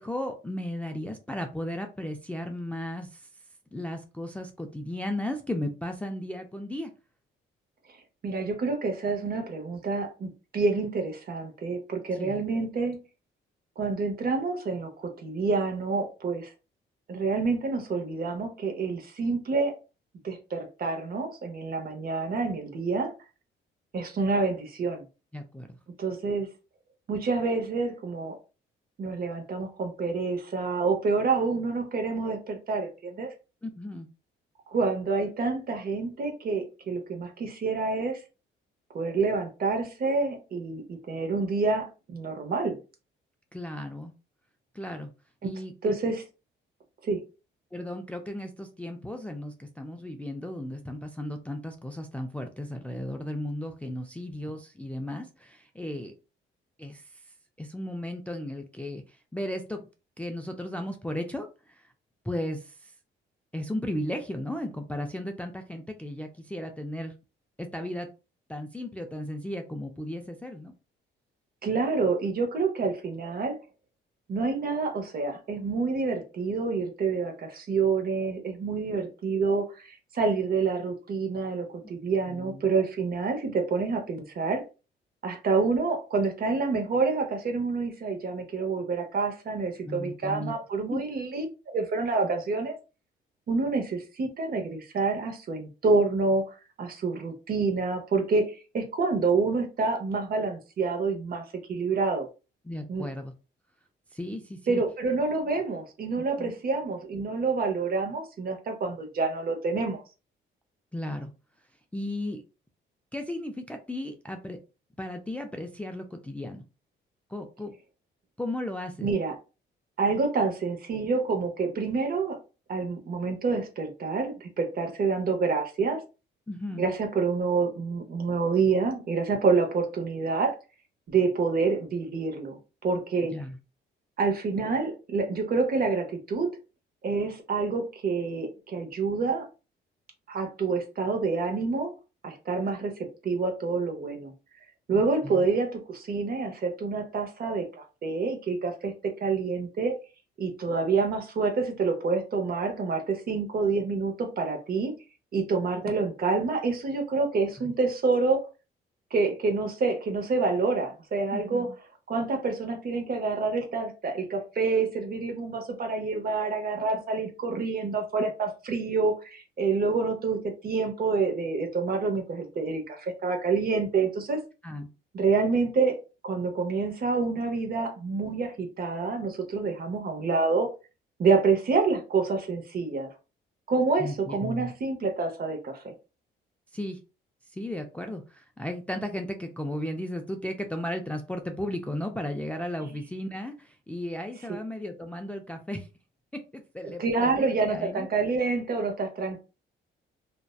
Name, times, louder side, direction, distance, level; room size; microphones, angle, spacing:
voice 1, 0.0-3.3 3.7-6.9 12.2-12.4 25.3-25.7 33.6-34.1 43.5-44.1 44.7-45.1 45.4-45.9 47.7-56.1 56.8-57.0 57.6-59.8 60.2-61.8 62.2-62.9 63.5-67.1 67.6-68.1 68.5-70.7 82.3-82.7 89.9-90.5 90.9-91.0 102.6-103.3 104.1-104.8 106.2-106.5 110.9-111.3 111.9-112.4 113.1-114.6 115.0-116.6 117.3-117.7 118.4-119.1 126.5-126.9 133.3-133.6 144.9-145.5 157.6-157.7 161.3-161.7 174.6-174.9 184.0-184.7 186.7-187.0 187.5-195.9 196.3-198.1, left 1 dB, 5° left, 0.3 m, -35 dB
voice 2, 8.2-13.0 13.8-16.5 17.1-19.8 20.2-23.1 23.9-25.1 26.0-26.5 27.1-28.4 29.0-33.3 34.7-38.2 38.9-42.8 45.4-45.5 45.8-46.2 47.0-47.2 71.6-73.6 74.3-84.6 85.2-92.8 93.5-102.3 102.9-103.1 104.7-110.0 119.0-119.3 120.0-122.4 122.7-126.0 126.8-130.5 131.1-133.3 134.2-136.6 137.0-139.4 140.3-141.9 142.2-144.3 144.9-149.9 150.4-154.9 155.3-158.4 159.1-161.7 162.1-174.4 175.1-180.7 181.2-183.1 183.7-185.9 192.8-193.0 196.8-199.4, right 4 dB, 50° right, 0.7 m, -27 dB
2.6 x 2.1 x 2.2 m
cardioid pair, 90°, 20 cm